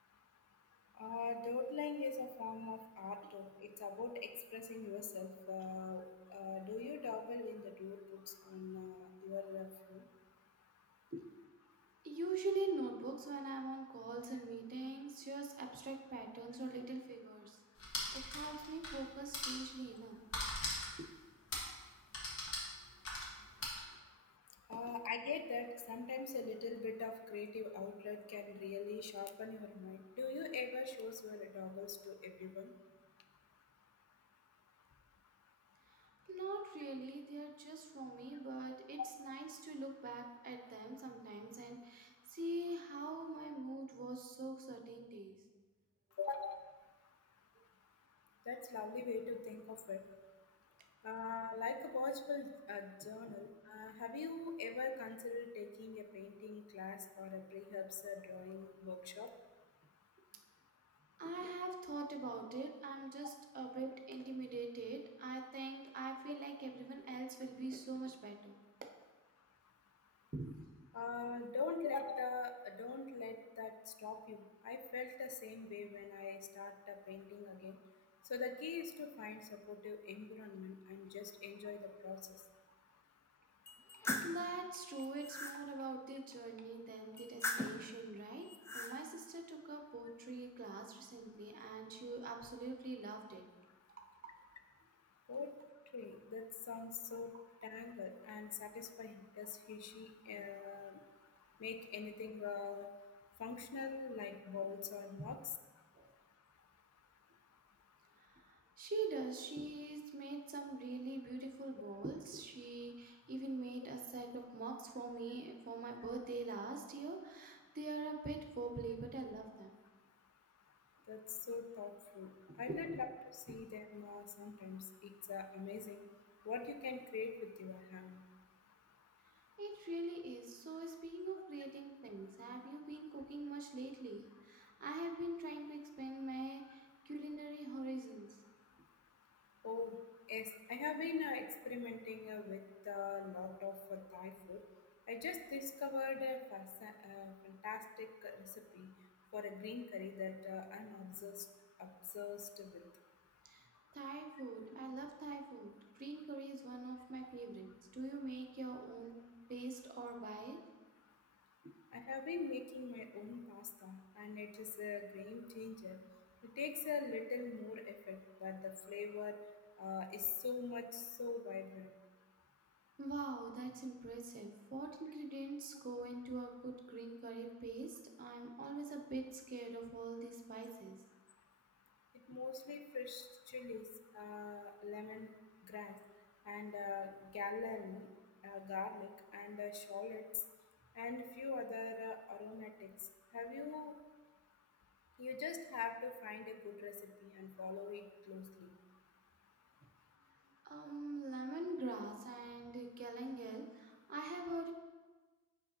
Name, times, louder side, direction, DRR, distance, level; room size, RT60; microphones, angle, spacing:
voice 1, 1.0-6.0 6.3-10.0 16.7-16.8 24.7-32.7 46.2-46.6 48.5-49.6 49.9-50.0 51.0-59.3 70.9-73.7 74.0-77.8 78.3-79.4 79.7-82.2 95.3-95.5 95.9-97.3 97.6-101.0 101.6-102.9 103.4-105.4 121.1-121.2 121.5-122.3 122.6-123.1 123.5-126.0 126.5-128.2 139.6-140.0 140.3-144.6 145.1-148.9 149.3-151.3 151.8-152.8 161.9-164.5 164.8-166.0 166.6-169.4 169.8-171.9 182.3-183.3 183.5-183.8 184.1-185.3 185.6-186.0 186.5-188.1 188.4-190.2 191.0-192.9 193.3-193.9 195.2-198.7, left 5 dB, 85° left, 9 dB, 0.5 m, -44 dB
voice 2, 12.0-17.6 18.1-20.2 35.9-45.4 61.2-68.9 70.3-70.7 84.2-88.5 88.7-93.4 94.0-94.3 105.2-105.3 105.9-106.1 108.2-119.8 122.7-123.0 129.6-138.3 153.4-153.7 153.9-157.7 157.9-159.2 159.5-160.6 173.0-181.0 200.6-204.7, right 2 dB, 40° right, 5 dB, 0.6 m, -45 dB
sound 1, 17.8-19.0 19.3-19.6 20.3-21.0 21.5-21.8 22.1-23.8, left 2 dB, 65° left, 1.3 m, -41 dB
sound 2, 83.7-84.4 84.9-85.6 87.2-87.9 88.4-88.9, left 2 dB, 10° left, 0.3 m, -40 dB
7.1 x 5.5 x 2.8 m, 1.3 s
head